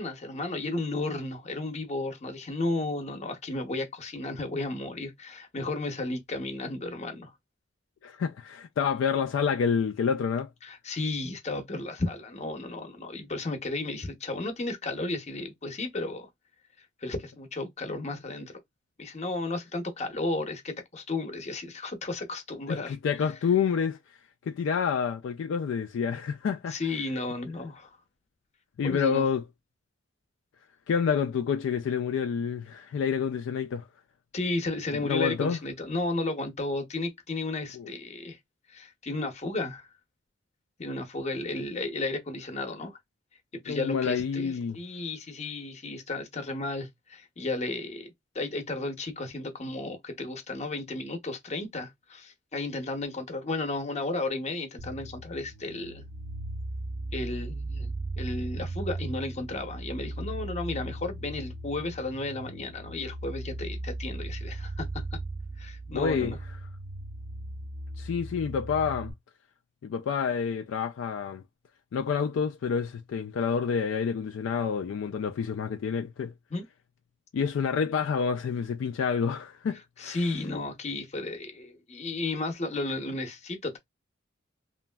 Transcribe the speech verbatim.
hermano, y era un horno, era un vivo horno. Dije, no, no, no, aquí me voy a cocinar, me voy a morir. Mejor me salí caminando, hermano. Estaba peor la sala que el, que el otro, ¿no? Sí, estaba peor la sala, no, no, no, no, no. Y por eso me quedé y me dice el chavo, ¿no tienes calor? Y así de, pues sí, pero, pero es que hace mucho calor más adentro. Me dice, no, no hace tanto calor, es que te acostumbres. Y así, ¿cómo te vas a Es que acostumbrar? te acostumbres. Qué tirada, cualquier cosa te decía. Sí, no, no, no. Y Por eso no. pero, ¿qué onda con tu coche que se le murió el, el aire acondicionado? Sí, se, se le ¿No murió el aire aguantó? acondicionado. No, no lo aguantó. Tiene, tiene una, Uh, este, tiene una fuga. Tiene una fuga el, el, el aire acondicionado, ¿no? Y pues ya uh, lo mal que este, ahí. sí, sí, sí, sí, está, está re mal. Y ya le, ahí, ahí tardó el chico haciendo como que te gusta, ¿no? Veinte minutos, treinta. Ahí intentando encontrar, bueno, no, una hora, hora y media intentando encontrar este, el, el, el- la fuga y no la encontraba. Y ella me dijo, no, no, no, mira, mejor ven el jueves a las nueve de la mañana, ¿no? Y el jueves ya te, te atiendo. Y así de, no, no, Güey, no. sí, sí, mi papá, mi papá eh, trabaja no con autos, pero es este instalador de aire acondicionado y un montón de oficios más que tiene, ¿viste? ¿Mm? Y es una re paja cuando se, se pincha algo. Sí, no, aquí fue de, y, y más lo, lo- lo necesito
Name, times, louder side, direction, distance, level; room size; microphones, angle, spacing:
voice 1, 0.0-7.3 10.6-16.3 17.0-18.5 19.0-23.0 26.7-28.0 28.8-29.3 34.3-38.4 38.7-39.9 40.8-43.0 43.6-56.0 57.1-57.9 58.2-65.0 65.6-66.4 76.5-76.6 80.0-83.8, left 2 dB, 35° left, 0.7 m, -33 dB
voice 2, 8.0-10.5 22.7-24.0 24.5-26.8 28.8-29.4 30.9-33.8 34.9-35.6 37.7-37.9 43.7-44.8 65.9-66.3 68.0-69.1 69.8-71.4 71.9-76.3 77.3-80.3, left 6 dB, 75° left, 0.3 m, -28 dB
sound 1, 54.8-69.1, right 2 dB, 45° right, 0.4 m, -37 dB
3.0 x 2.5 x 2.2 m
head